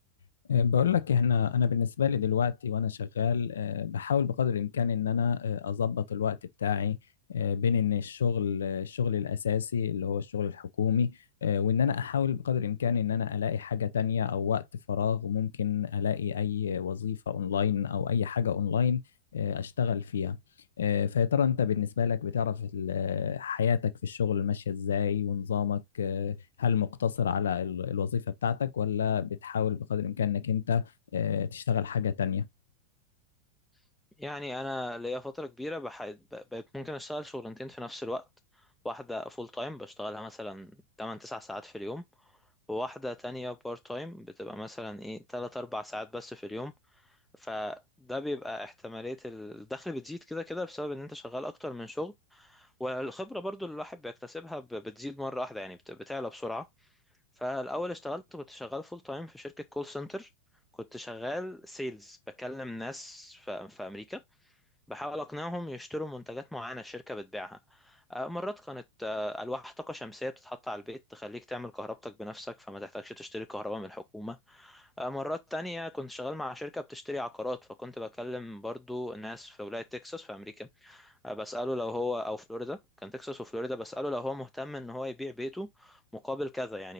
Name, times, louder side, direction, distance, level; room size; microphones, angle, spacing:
voice 1, 0.5-7.0 7.3-19.0 19.3-20.4 20.8-32.5, left 7 dB, 65° left, 0.5 m, -28 dB
voice 2, 34.2-38.3 38.5-40.7 41.0-42.3 42.7-56.9 57.4-60.3 60.8-64.6 64.9-86.9, left 1 dB, 5° left, 0.3 m, -38 dB
5.0 x 2.7 x 4.0 m
figure-of-eight pair, 90°, 0 cm